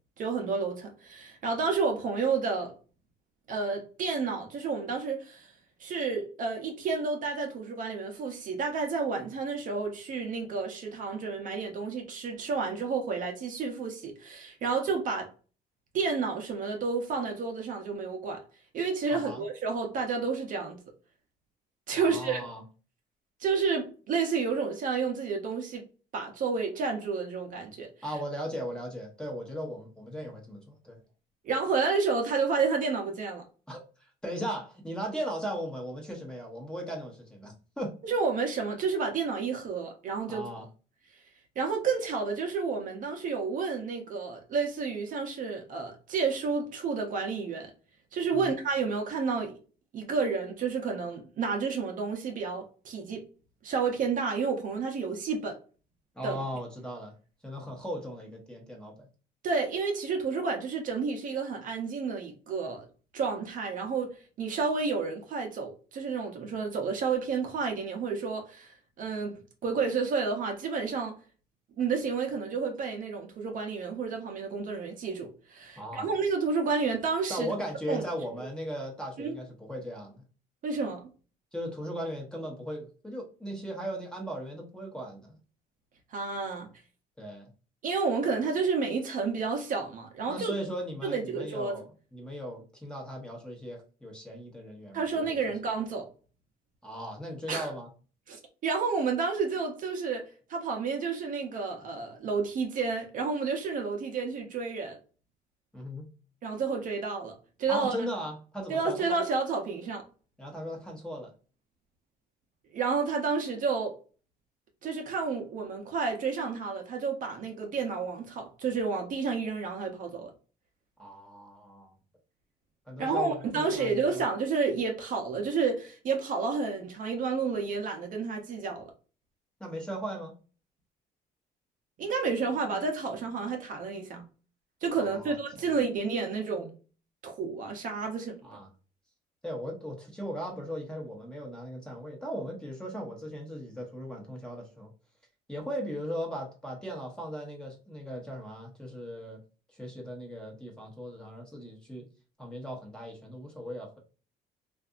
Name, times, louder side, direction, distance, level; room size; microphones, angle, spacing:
voice 1, 0.2-2.7 3.5-5.5 5.8-15.3 15.9-18.4 18.7-20.8 21.9-22.5 23.4-25.8 26.1-27.9 31.4-33.4 38.0-40.5 41.6-47.7 48.1-49.5 49.9-53.2 53.6-55.6 56.2-56.4 59.4-62.9 63.1-71.2 71.8-77.5 77.9-78.0 79.2-79.4 80.6-81.1 86.1-86.7 87.8-90.6 91.0-91.8 94.9-96.1 97.5-97.7 98.3-105.0 106.4-108.0 108.7-110.1 112.7-114.0 114.8-120.3 123.0-128.9 132.0-134.2 134.8-136.7 137.2-138.4, right 5 dB, 50° right, 0.7 m, -30 dB
voice 2, 19.1-19.4 21.9-22.6 28.0-31.0 33.7-37.9 40.3-40.7 48.3-48.5 56.1-57.1 57.4-59.1 75.8-76.1 77.3-80.2 81.5-85.4 87.2-87.5 90.3-95.4 96.8-97.9 105.7-106.0 107.7-109.2 110.4-111.3 121.0-121.9 122.9-124.2 129.6-130.4 135.0-135.7 138.4-138.7 139.4-144.9 145.5-149.4 149.7-152.1 152.4-154.0, equal, 5° left, 0.9 m, -38 dB
2.6 x 2.4 x 2.3 m
cardioid pair, 110°, 17 cm